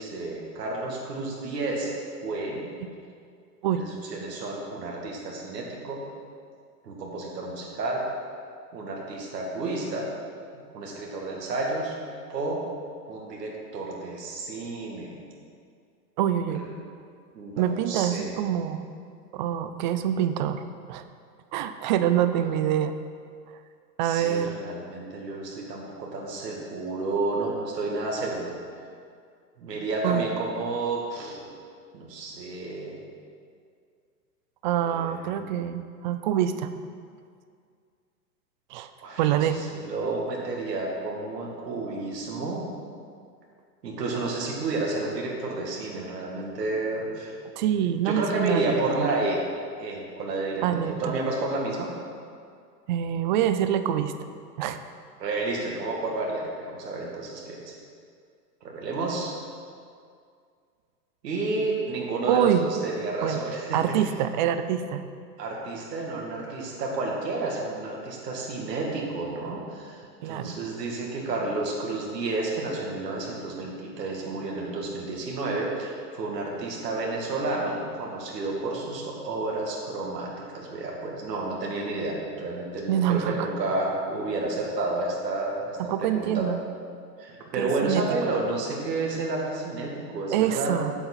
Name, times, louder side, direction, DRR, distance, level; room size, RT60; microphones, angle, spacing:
voice 1, 0.0-1.9 2.2-2.6 3.8-6.0 6.8-8.0 8.7-10.0 10.7-12.0 12.3-12.6 13.1-15.1 16.5-16.6 17.3-18.3 22.4-22.5 24.0-28.5 29.6-31.5 31.9-33.0 34.9-35.6 39.0-42.7 43.8-47.3 48.0-49.4 49.8-51.9 55.2-57.7 58.6-59.4 61.2-63.8 65.4-86.5 87.2-90.8, right 2 dB, 75° right, -2 dB, 2.3 m, -31 dB
voice 2, 16.2-16.7 17.6-18.9 19.3-20.6 20.9-21.0 21.5-22.9 24.0-24.6 30.0-30.2 34.6-36.7 38.7-38.9 39.2-39.6 47.6-49.1 50.6-51.1 52.9-54.1 54.6-54.8 62.3-62.7 63.2-63.4 63.7-65.0 70.2-70.6 82.9-83.5 85.8-86.6 87.6-88.0 90.3-90.9, right 10 dB, 30° right, 10 dB, 0.4 m, -25 dB
7.9 x 7.8 x 5.6 m, 2.2 s
hypercardioid pair, 110°, 50 cm